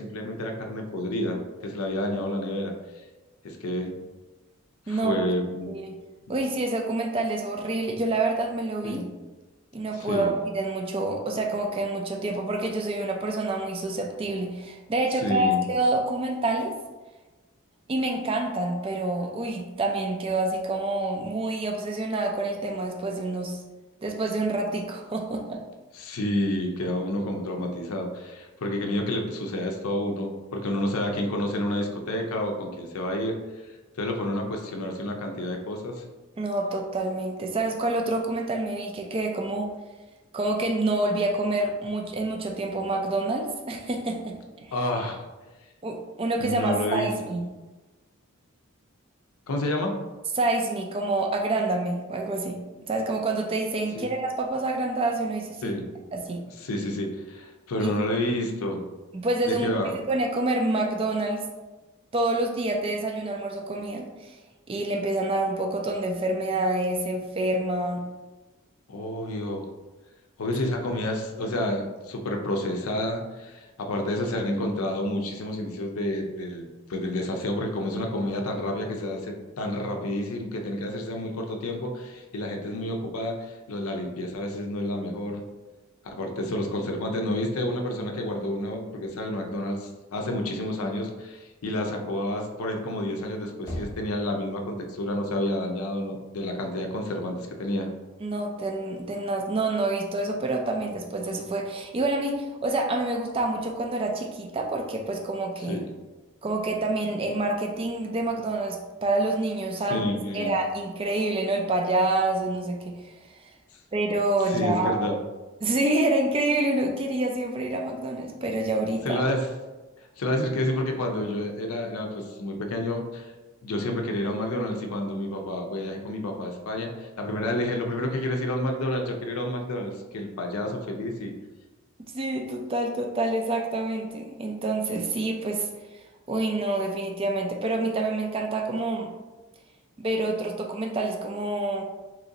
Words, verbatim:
Simplemente era carne podrida, que se le había dañado la nevera. Es que No, fue, sí. Uy, sí, ese documental es horrible. Yo la verdad me lo vi sí, y no pude dormir sí, en mucho, o sea, como que en mucho tiempo, porque yo soy una persona muy susceptible. De hecho, cada vez que sí, veo documentales y me encantan, pero uy, también quedo así como muy obsesionada con el tema después de unos, después de un ratico. sí, queda uno como traumatizado. Porque qué miedo que le suceda esto a uno, porque uno no sabe a quién conoce en una discoteca o con quién se va a ir. Entonces lo pone uno a cuestionarse una cantidad de cosas. No, totalmente. ¿Sabes cuál otro documental me vi que quedé como, como que no volví a comer mucho, en mucho tiempo McDonald's? Ah, U- Uno que se llama no lo he Size visto. Me. ¿Cómo se llama? Size Me, como agrándame, o algo así. ¿Sabes? Como cuando te dicen, ¿quieren las Sí, papas agrandadas? Y uno dice, sí, sí, así. sí, sí, sí. Pero no lo he Y visto. pues es ¿De qué un que se va? pone a comer McDonald's todos los días de desayuno, almuerzo, comida. Y le empiezan a dar un pocotón de enfermedades, se enferma. Obvio. Obvio si esa comida es, o sea, súper procesada. Aparte de eso, se han encontrado muchísimos indicios de, de, pues, del desaseo, porque como es una comida tan rápida que se hace tan rapidísimo, que tiene que hacerse en muy corto tiempo y la gente es muy ocupada, lo- la limpieza a veces no es la mejor. Aparte de eso, los conservantes. ¿No viste una persona que guardó una hamburguesa del McDonald's hace muchísimos años y la sacó a- por ahí como diez años después y es- tenía la misma contextura, no se había dañado, ¿no? De la cantidad de conservantes que tenía? No, ten- tenaz, no, no he visto eso, pero también después de eso fue. Igual a mí, o sea, a mí me gustaba mucho cuando era chiquita porque pues como que, Sí. como que también el marketing de McDonald's para los niños Sí, antes era increíble, ¿no? El payaso, no sé qué. Pero sí, es ya, verdad. sí, era increíble, uno quería siempre ir a McDonald's, pero ya Se lo ahorita, voy a, se lo voy a decir que sí, porque cuando yo era, era, pues, muy pequeño, yo siempre quería ir a un McDonald's y cuando mi papá, voy viaje con mi papá a España, la primera vez le dije, lo primero que quiero es ir a un McDonald's, yo quiero ir a un McDonald's, que el payaso feliz y sí, total, total, exactamente. Entonces, sí, pues, uy, no, definitivamente, pero a mí también me encanta como ver otros documentales como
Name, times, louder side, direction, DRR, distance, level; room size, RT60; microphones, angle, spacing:
voice 1, 0.0-2.7 3.4-3.9 4.9-5.7 8.8-9.1 9.9-10.3 15.2-15.6 25.9-33.3 34.0-36.0 44.7-45.2 46.4-47.1 49.5-49.9 53.9-54.1 55.6-55.9 56.6-58.8 59.4-59.9 68.9-69.7 70.4-85.4 86.1-97.9 105.7-105.9 109.9-110.5 114.5-115.2 119.0-119.5 120.2-123.3 123.6-131.3, left 1 dB, 85° left, 3 dB, 0.5 m, -29 dB
voice 2, 4.9-5.2 5.7-5.9 6.3-9.1 9.7-16.7 17.9-23.6 24.0-25.6 36.4-39.7 40.3-44.4 45.8-47.5 50.3-52.6 52.9-55.7 56.1-56.4 57.8-58.0 59.1-59.7 60.1-61.5 62.1-64.4 64.7-68.0 98.2-105.8 106.4-110.0 110.3-113.0 113.9-115.1 115.6-119.2 132.1-135.7 136.3-139.1 140.0-141.8, right 2 dB, 25° right, 2 dB, 0.4 m, -27 dB
Knock, 93.7-94.6, equal, 15° left, 0.6 m, -37 dB
3.0 x 2.6 x 3.8 m, 1.2 s
head